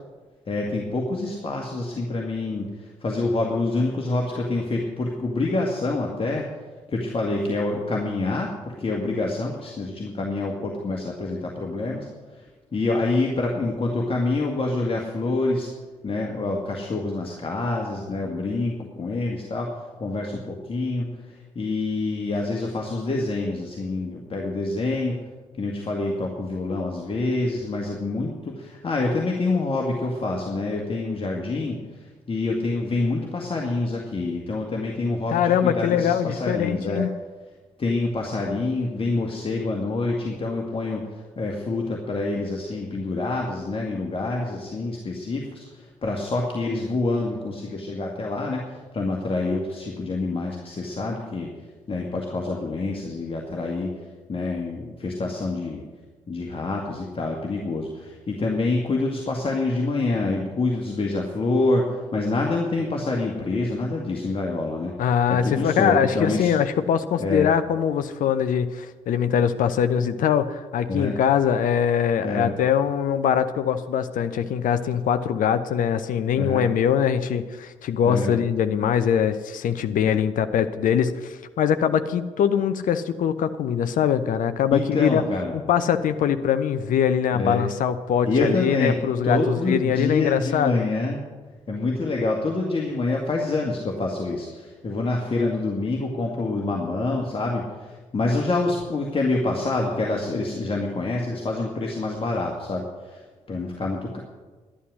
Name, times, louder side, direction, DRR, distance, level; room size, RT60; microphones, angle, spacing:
voice 1, 0.5-6.5 6.9-12.1 12.3-12.5 12.7-15.7 16.0-25.2 25.6-37.1 37.8-51.5 51.9-53.9 54.3-55.8 56.3-66.5 67.2-67.5 70.9-71.2 72.2-72.5 76.4-76.7 78.0-78.4 84.7-85.5 87.3-87.7 88.2-91.2 91.7-103.2 103.5-104.2, left 2 dB, 35° left, -1 dB, 2.0 m, -26 dB
voice 2, 35.3-37.1 65.0-85.2 85.7-90.9, left 8 dB, 55° left, 11 dB, 0.8 m, -22 dB
11.5 x 11.0 x 6.3 m, 1.3 s
figure-of-eight pair, 40°, 17 cm